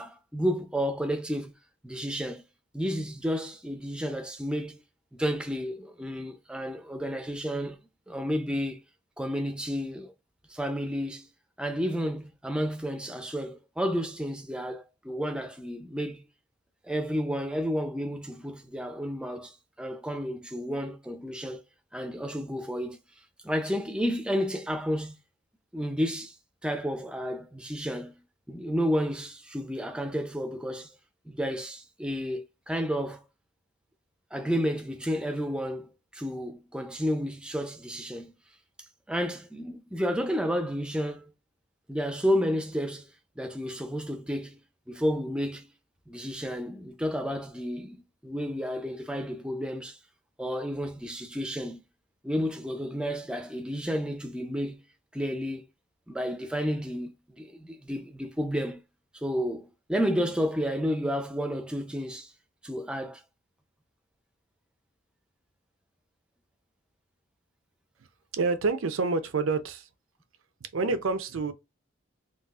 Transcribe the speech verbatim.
group or collective decision. This is just a decision that's made jointly in an organization or maybe community, families, and even among friends as well. All those things they are the one that we make everyone everyone will be able to put their own mouth and come into one conclusion and also go for it. I think if anything happens in this type of uh, decision, no one is, should be accounted for because there is a kind of agreement between everyone to continue with such decision. And if you are talking about decision, there are so many steps that we're supposed to take before we make decision. We talk about the way we identify the problems or even the situation. We're able to recognize that a decision needs to be made clearly by defining the the, the, the the problem. So let me just stop here. I know you have one or two things to add. Yeah, thank you so much for that. When it comes to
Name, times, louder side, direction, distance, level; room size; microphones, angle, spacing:
voice 1, 0.0-1.5 1.8-2.4 2.7-4.8 5.1-7.8 8.1-8.8 9.2-10.1 10.5-11.3 11.6-16.3 16.8-21.6 21.9-23.0 23.4-25.2 25.7-26.3 26.6-28.2 28.5-30.9 31.3-33.2 34.3-38.3 39.1-41.3 41.9-43.1 43.4-44.6 44.9-45.7 46.1-50.0 50.4-51.8 52.2-54.8 55.1-55.6 56.1-58.8 59.1-62.3 62.6-63.2, equal, 5° right, 0.4 m, -31 dB
voice 2, 68.3-69.9 70.7-71.5, right 4 dB, 85° right, 0.5 m, -27 dB
3.9 x 2.4 x 2.3 m
head